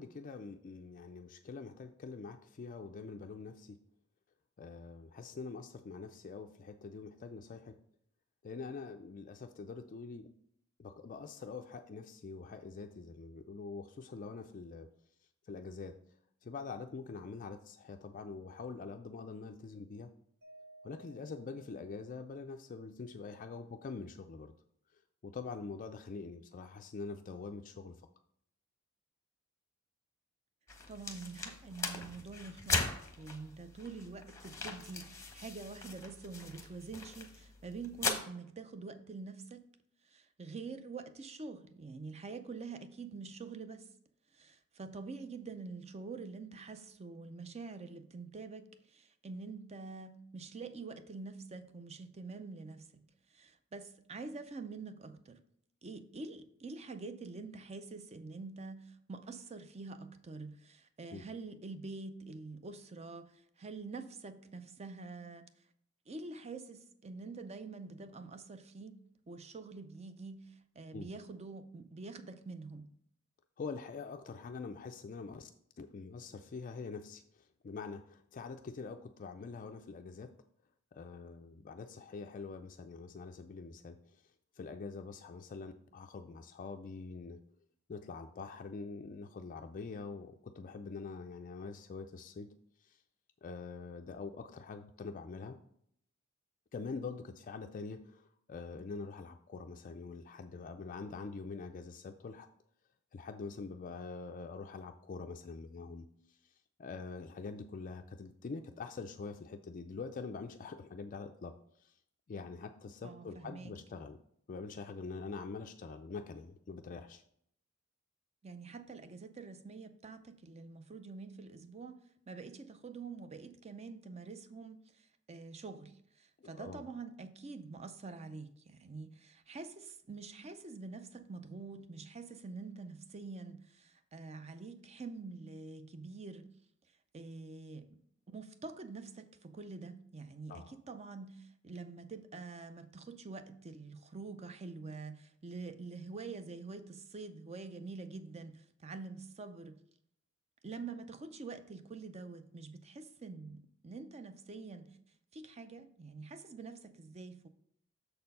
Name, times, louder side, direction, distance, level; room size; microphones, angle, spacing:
voice 1, 0.0-3.8 4.6-7.8 8.4-10.3 10.8-14.9 15.5-16.0 16.4-20.1 20.8-24.5 25.2-28.0 61.1-61.2 70.9-71.1 73.6-75.5 75.8-80.3 80.9-84.2 84.6-87.4 87.9-92.5 92.8-93.0 93.4-95.6 96.7-102.5 103.1-106.4 106.8-111.9 112.3-114.2 114.5-117.2 126.4-126.8 140.5-140.8, left 4 dB, 40° left, 0.4 m, -45 dB
Mallet percussion, 20.4-22.7, right 2 dB, 75° right, 1.6 m, -58 dB
sound 1, 30.7-38.1, left 4 dB, 15° left, 0.8 m, -40 dB
voice 2, 30.9-32.9 33.2-39.6 40.1-43.9 44.3-53.1 53.3-55.4 55.8-65.5 66.1-69.0 69.3-72.9 113.0-113.7 118.4-122.0 122.3-124.8 125.3-136.5 137.1-138.0 138.3-149.8 150.6-154.9 155.3-157.5, right 4 dB, 30° right, 0.5 m, -46 dB
6.7 x 4.4 x 5.3 m
head